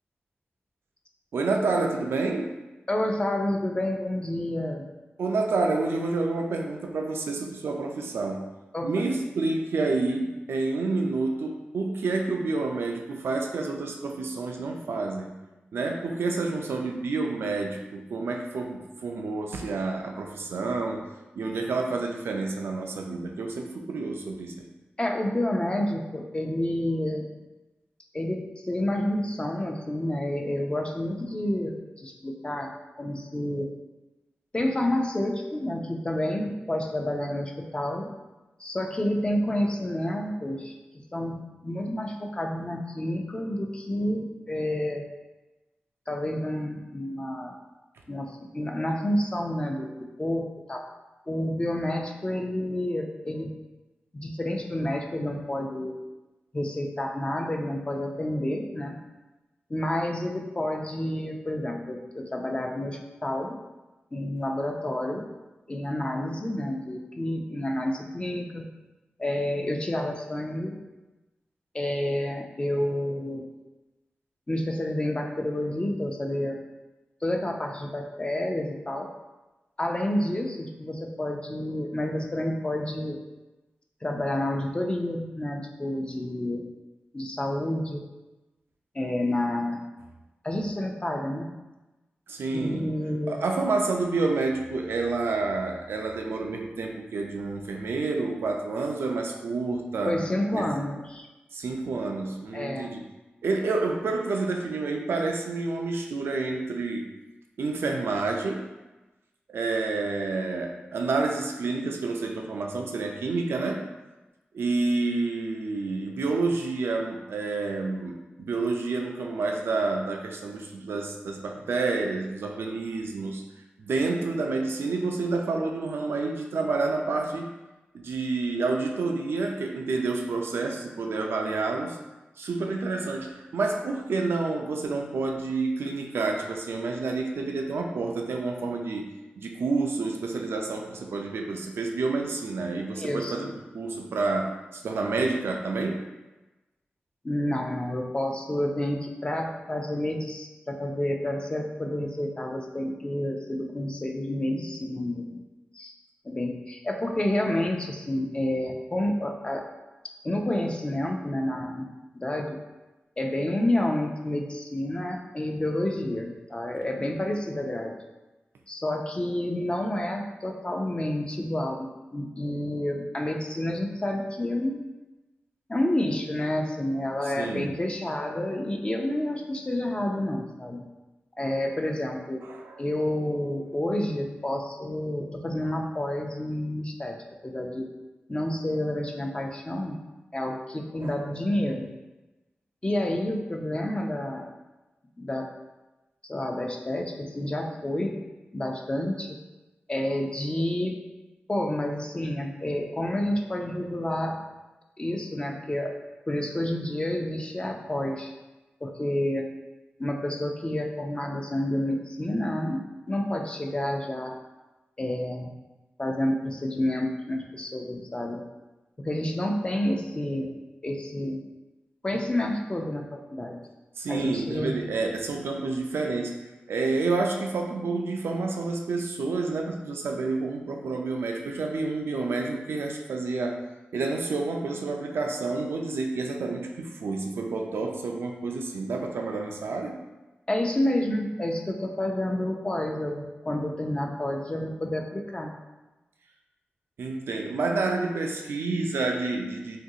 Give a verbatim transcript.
Oi, Natália, tudo bem? Oi, Fábio, tudo bem? Bom dia. Ô, Natália, hoje eu vou jogar uma pergunta para você sobre sua profissão. Me Opa. explique aí, em um minuto, o que é que o biomédico faz que as outras profissões não fazem, né? Porque essa junção de biomédico, como é que for- formou-se a, a profissão e onde é que ela faz a diferença na nossa vida? Que eu sempre fui curioso sobre isso aí. É, o biomédico, ele, ele seria uma junção, assim, né? Eu gosto muito de, de explicar como se... Tem o farmacêutico, né, que também pode trabalhar em hospital, só que ele tem conhecimentos que são muito mais focados na clínica do que, é, talvez, um, uma, uma, fu- na, na função, né, do, do corpo e tal. O biomédico, ele, ele diferente do médico, ele não pode receitar nada, ele não pode atender, né? Mas ele pode, por exemplo, eu, eu trabalhava em hospital, em laboratório, em análise, né, de, clí- em análise clínica, é, eu tirava sangue, é, eu me especializei em bacteriologia, então eu sabia toda aquela parte de bactérias e tal. Além disso, tipo, você pode, mas você também pode trabalhar na auditoria, né, tipo, de, de saúde, é, na agência sanitária, né? Sim. E A a formação do biomédico, ela, ela demora o mesmo tempo que a de um enfermeiro, quatro anos, ou é mais curta? foi cinco anos. Cinco anos, hum, É, entendi. Ele, eu, eu- pelo que você definiu aí, parece-me uma mistura entre enfermagem, é, análises clínicas, que eu não sei de uma formação, que seria química, né? E biologia, é, biologia no campo mais da, da questão do estudo das, das bactérias, dos organismos, dentro da medicina, e você ainda falou de um ramo aí de trabalhar na parte de auditoria, que é entender os processos e poder avaliá-los. Super interessante. Mas por que não você não pode clinicar? Tipo assim, eu imaginaria que deveria ter uma porta. Tem alguma forma de, de curso, especialização que você pode ver? Por exemplo, você fez biomedicina e você pode fazer isso. um curso para se tornar médica também? Não, não, eu posso, eu tenho que, para fazer medicina, para fazer, para você poder receitar, você tem que ser do conselho de medicina mesmo. É bem, é porque realmente, assim, é, como, a- a- no conhecimento, né, na, na faculdade, é bem união entre medicina e biologia, tá? É bem parecida a grade. Só que não é totalmente igual. E a medicina a gente sabe que é um, é um nicho, né? Assim, ela é bem Sim. fechada e eu nem acho que esteja errado, não, sabe? É, por exemplo, eu hoje posso, estou fazendo uma pós em estética, apesar de não ser exatamente minha paixão, é algo que tem dado dinheiro. E aí o problema da, da, sei lá, da estética, assim, já foi bastante, é de, pô, mas assim, é, é, como a gente pode regular isso, né? Porque por isso que hoje em dia existe a pós, porque uma pessoa que é formada só em biomedicina, ela não, não pode chegar já fazendo procedimentos nas pessoas, sabe? Porque a gente não tem esse, esse conhecimento todo na faculdade. A Sim, gente, deveria, é, são campos diferentes. É, eu acho que falta um pouco de informação das pessoas, né, para as pessoas saberem como procurar o biomédico. Eu já vi um biomédico que acho que fazia. Ele anunciou alguma coisa sobre a aplicação, não vou dizer que exatamente o que foi, se foi Botox ou alguma coisa assim. Dá para trabalhar nessa área? é isso mesmo, é isso que eu estou fazendo o pós. Eu, quando eu terminar a pós, já vou poder aplicar. Entendo. Mas na área de pesquisa, de, de, de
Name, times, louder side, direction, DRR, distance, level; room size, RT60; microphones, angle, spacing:
voice 1, 1.3-2.5 5.2-8.4 8.8-15.3 15.7-21.1 21.4-24.7 92.3-92.9 93.3-100.2 100.5-100.7 101.5-103.0 103.4-107.1 107.6-108.7 109.5-113.8 114.5-123.4 123.8-127.5 127.9-132.0 132.4-139.1 139.4-143.5 143.7-146.0 177.2-177.7 182.4-182.8 191.0-191.1 224.0-226.3 226.7-233.6 233.9-240.0 247.0-249.8, right 3 dB, 85° right, 2 dB, 0.3 m, -29 dB
voice 2, 2.9-4.8 8.7-8.9 25.0-27.3 28.1-32.7 33.0-33.7 34.5-38.1 38.6-45.0 46.1-47.6 48.1-49.9 50.2-50.8 51.3-53.5 54.1-55.9 56.5-59.0 59.7-63.6 64.1-65.3 65.7-68.7 69.2-70.8 71.7-73.5 74.5-76.6 77.2-79.1 79.8-83.2 84.0-86.6 87.1-88.0 88.9-89.8 90.4-91.5 92.5-93.4 100.1-101.3 102.5-102.9 143.0-143.5 147.2-155.4 155.7-155.9 156.2-159.6 160.0-161.9 162.2-162.6 163.2-167.9 168.7-174.8 175.7-180.8 181.4-182.5 182.8-187.2 187.4-187.9 188.3-190.0 190.3-191.9 192.8-194.5 195.2-195.5 196.2-198.2 198.5-199.4 199.9-201.0 201.5-204.4 205.0-205.9 206.3-208.3 208.8-209.4 210.0-212.8 213.1-214.3 215.0-215.5 216.0-218.4 219.0-220.5 220.8-221.4 222.0-223.6 224.1-224.7 226.8-227.0 240.5-245.5, left 1 dB, 25° left, 1 dB, 0.4 m, -29 dB
3.0 x 2.5 x 2.7 m, 1.1 s
cardioid pair, 50°, 4 cm